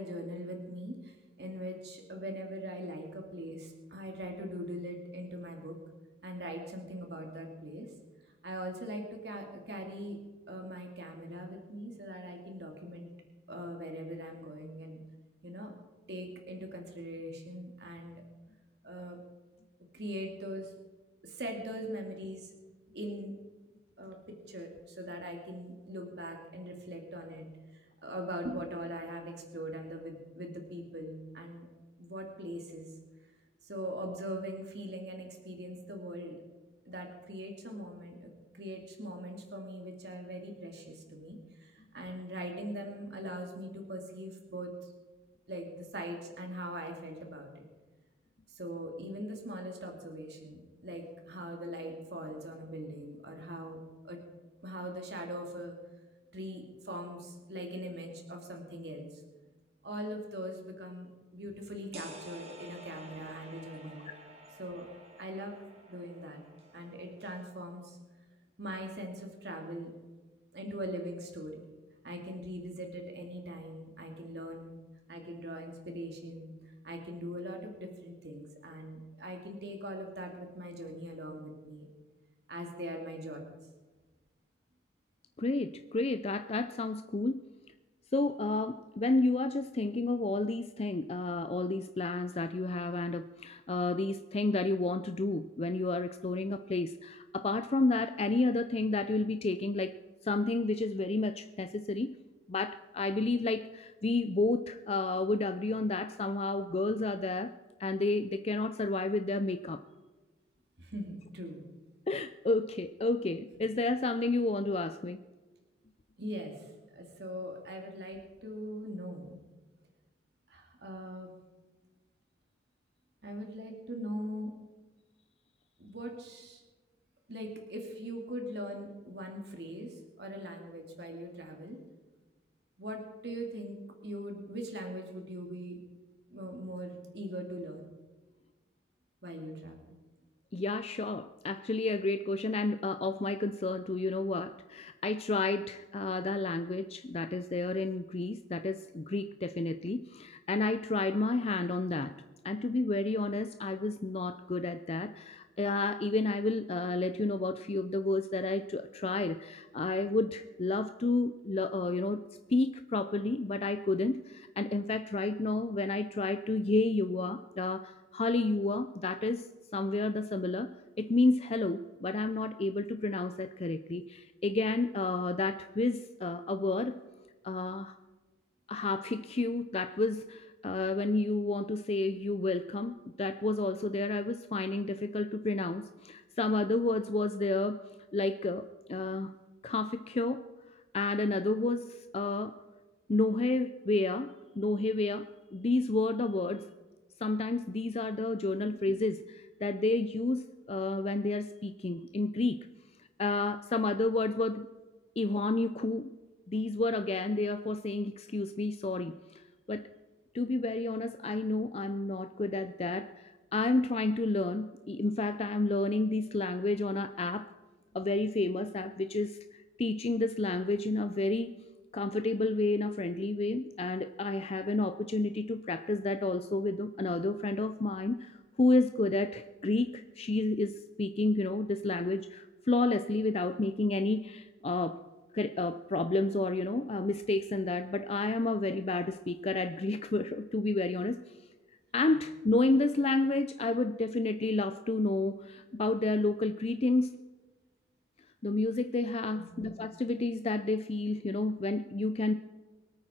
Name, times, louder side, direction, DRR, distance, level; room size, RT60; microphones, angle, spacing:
voice 1, 0.0-5.8 6.2-7.9 8.4-10.2 10.5-13.1 13.5-15.0 15.4-15.7 16.1-18.2 18.8-19.2 19.9-20.7 21.2-22.5 22.9-23.3 24.0-27.5 28.0-31.7 32.0-32.9 33.6-36.4 36.8-44.7 45.5-47.7 48.5-54.2 54.6-55.8 56.3-59.2 59.8-64.1 64.6-64.9 65.2-65.6 65.9-66.4 66.7-68.0 68.6-69.9 70.5-71.6 72.0-74.8 75.1-76.5 76.8-81.9 82.5-83.5 110.8-111.6 116.2-119.4 120.5-121.3 123.2-124.5 125.8-126.6 127.3-131.8 132.8-135.8 136.3-137.9 139.2-140.0 198.6-198.8 242.1-242.2 249.4-249.7, equal, 65° right, 2 dB, 2.4 m, -41 dB
sound 1, 61.9-67.5, right 1 dB, 35° right, 2.4 m, -51 dB
voice 2, 85.4-87.4 88.1-99.9 100.2-102.1 102.5-107.5 107.8-109.8 112.1-115.2 140.5-152.1 152.4-162.2 162.5-169.4 169.7-170.7 171.0-176.9 177.4-178.0 178.7-187.8 188.1-189.3 189.6-190.4 190.9-192.5 193.1-196.6 197.2-202.6 203.2-204.7 205.2-206.1 206.5-209.9 210.3-217.5 217.9-219.4 219.8-221.5 221.9-235.0 235.3-241.2 241.9-247.1 248.4-252.3, left 2 dB, 35° left, 9 dB, 0.5 m, -31 dB
24.0 x 9.0 x 4.3 m, 1.2 s
head